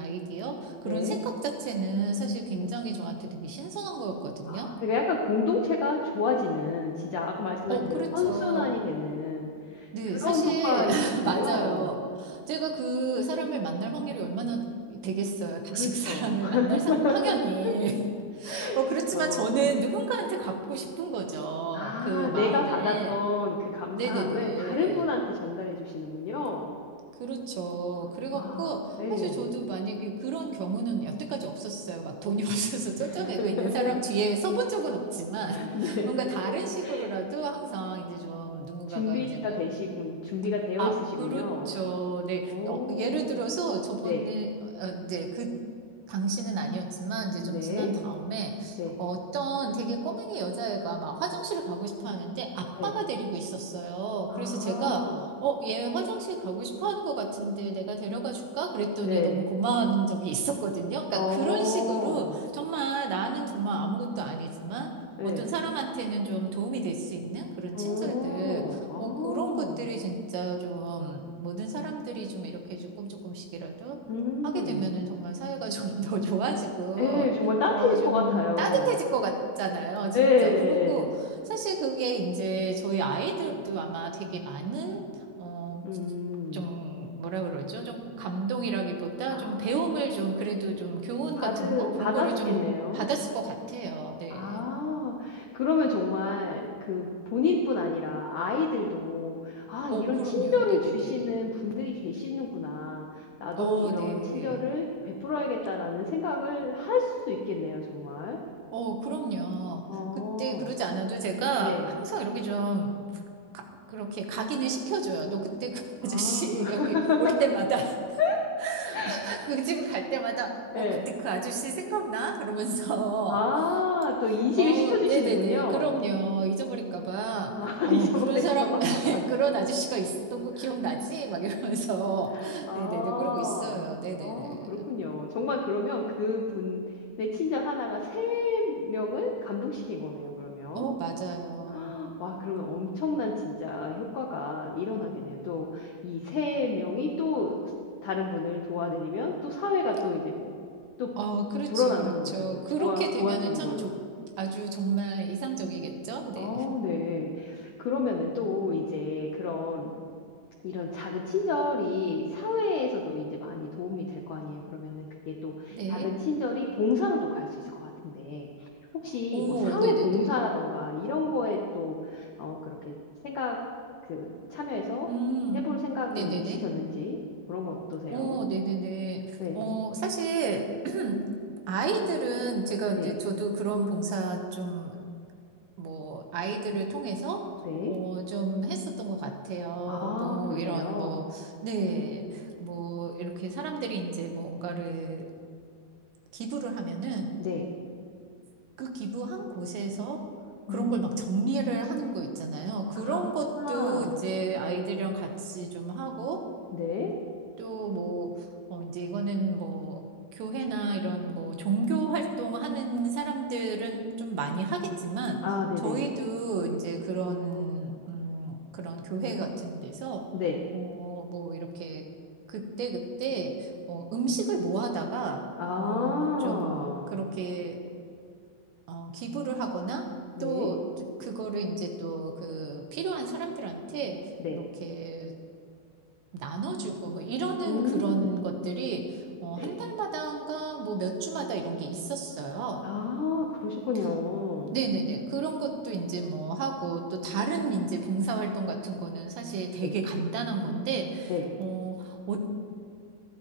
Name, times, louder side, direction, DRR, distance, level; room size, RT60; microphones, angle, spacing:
voice 1, 0.0-4.7 7.7-8.7 9.9-14.6 14.9-17.9 18.3-23.2 24.0-25.1 27.2-39.6 40.8-45.5 46.1-64.9 65.2-68.6 69.0-74.0 74.4-77.3 77.7-85.1 85.4-85.8 86.5-92.6 92.9-94.7 99.9-101.4 103.5-104.7 108.7-109.8 110.2-113.2 113.5-118.0 118.6-123.4 124.6-127.6 127.9-134.9 140.7-141.9 151.2-154.0 154.4-156.7 165.7-166.1 169.3-170.3 175.1-175.6 176.1-176.6 178.1-179.2 179.5-181.2 181.7-185.0 185.8-187.5 187.9-195.3 196.3-197.3 198.8-200.2 200.7-206.5 207.6-210.1 210.4-215.4 215.8-220.3 220.7-222.1 222.5-225.4 225.8-227.8 228.9-230.1 230.4-234.2 234.5-235.3 236.4-242.8 244.7-252.5, right 4 dB, 85° right, 4 dB, 3.4 m, -31 dB
voice 2, 0.8-1.2 2.5-2.7 4.5-9.9 10.2-11.9 15.7-17.3 17.6-17.7 18.4-18.8 19.1-19.5 21.7-26.8 28.1-28.7 29.0-29.4 33.2-33.9 35.5-36.1 36.8-37.1 38.9-40.9 41.2-41.7 42.5-43.4 44.0-44.2 47.4-47.9 48.8-49.0 52.8-52.9 54.3-55.2 59.0-59.4 61.2-62.4 65.2-65.5 67.7-69.9 74.1-74.9 77.0-78.9 80.1-81.1 85.8-86.7 89.3-89.7 91.4-93.1 94.3-108.4 109.9-110.7 111.6-111.9 116.1-117.4 118.2-118.4 118.9-119.2 120.7-121.0 123.3-125.9 127.6-129.2 130.6-130.8 132.3-133.9 134.2-136.8 137.2-140.9 141.7-147.7 148.0-150.5 151.0-151.1 151.7-153.9 156.4-159.9 160.6-167.5 167.8-168.5 168.9-172.9 173.2-173.6 174.1-175.1 175.5-177.2 177.5-178.4 179.4-179.7 183.0-183.1 187.6-187.9 189.9-191.2 197.4-197.7 200.7-201.0 203.0-203.2 203.6-204.1 206.7-207.1 215.4-216.1 220.3-220.6 225.6-227.2 230.4-230.7 234.4-234.6 237.6-238.3 239.6-239.7 242.8-244.7 249.8-250.0 251.3-251.5, left 3 dB, 75° left, 1 dB, 1.9 m, -29 dB
27.5 x 11.5 x 3.1 m, 2.3 s
omnidirectional pair, 5.0 m